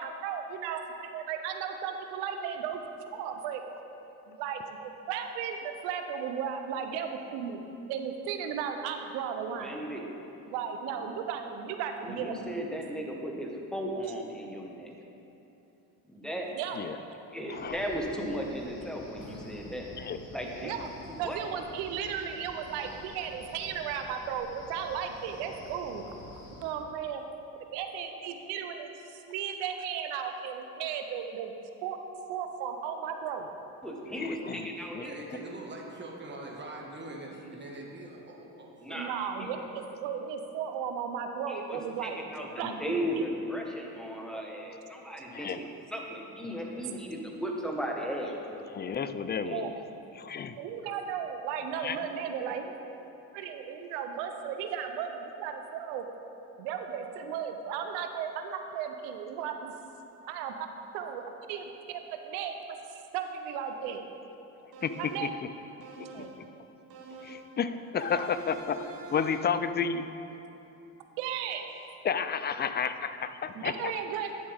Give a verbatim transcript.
You know, like I know some people like they go too far, but like the slapping, the slapping was where like that was too much. And the sitting about I draw the line. Like no, you got to, you got to get. You said that nigga put his forearm in your neck. That yeah. yeah. That was too much in itself when you said that. Like yeah, because it was he literally it was like he had his hand around my throat, which I liked it. That's cool. You know what I'm saying? And then he literally slid that hand out and had the, the sport sport form on my throat. He was hanging out there. He took a little like choking on like Ryan doing it, and then it be like, oh, oh. Nah. No, it was his forearm on my throat. He was, was taking like, out the dangerous aggression on her ass. Somebody did something. He, he needed to whip somebody's ass. Yeah, that's what that was. You got no, like, no little nigga, like, pretty, you know, muscle. He got muscle. He got a slow. That was just too much. I'm not that, I'm not that kid. You know, I have, I have, I didn't get the neck for stuffing me like that. Was he talking to you? Yes!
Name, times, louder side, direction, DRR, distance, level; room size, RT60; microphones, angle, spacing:
voice 1, 0.0-2.8 3.1-3.6 4.3-7.6 7.9-9.8 10.5-12.4 16.6-16.8 20.6-20.9 21.2-26.0 26.6-27.2 27.7-31.5 31.8-32.0 32.3-33.5 38.9-39.6 40.0-42.2 42.6-43.2 49.4-49.7 50.6-52.7 53.3-55.1 55.4-56.0 56.6-59.7 60.3-60.7 60.9-62.0 62.3-62.5 63.1-64.0 65.0-65.3 66.1-66.3 71.2-71.7 73.5-74.3, right 8 dB, 80° right, 6 dB, 0.8 m, -35 dB
voice 2, 9.6-10.1 11.0-11.1 12.0-14.9 16.1-16.5 17.3-19.9 20.3-21.4 33.8-35.1 38.8-39.5 41.5-48.4 49.5-49.6, equal, ahead, 0 dB, 1.4 m, -36 dB
Wind, 17.5-26.7, left 1 dB, 50° left, 1.8 m, -49 dB
voice 3, 34.1-35.0 45.3-45.6 48.7-49.8 50.2-50.6 51.8-52.0 64.8-65.3 67.2-68.9 69.1-70.1 72.0-73.9, left 6 dB, 25° left, 12 dB, 0.4 m, -31 dB
voice 4, 35.0-39.1, right 2 dB, 25° right, -1 dB, 1.7 m, -43 dB
sound 1, 64.7-65.4 65.8-66.5 66.9-67.6 68.0-69.6, right 3 dB, 65° right, 1.3 m, -45 dB
11.5 x 7.1 x 3.5 m, 2.9 s
supercardioid pair, 70°, 41 cm